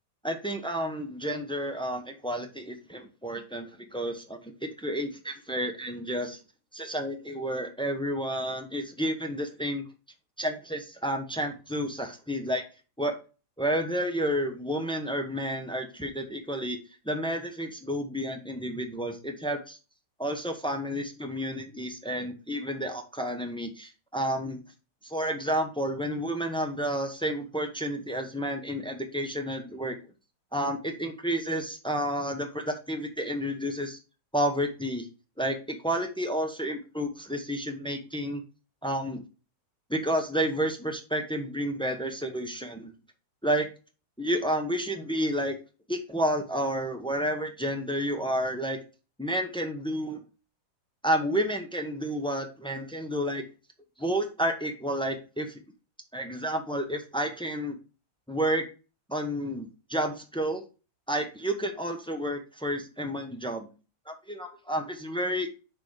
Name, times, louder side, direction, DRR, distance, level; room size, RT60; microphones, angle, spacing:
voice 1, 0.2-3.7 3.9-6.4 6.7-9.8 10.4-12.6 13.0-13.2 13.6-16.8 17.0-19.8 20.2-24.6 25.0-30.0 30.5-34.0 34.3-35.1 35.4-38.4 38.8-39.2 39.9-42.9 43.4-43.7 44.2-45.6 45.9-48.8 49.2-50.2 51.0-53.5 54.0-55.5 56.1-57.8 58.3-58.6 59.1-60.6 61.1-63.7 64.1-65.5, equal, 5° left, 4 dB, 0.5 m, -30 dB
6.5 x 4.6 x 4.8 m, 0.33 s
omnidirectional pair, 2.0 m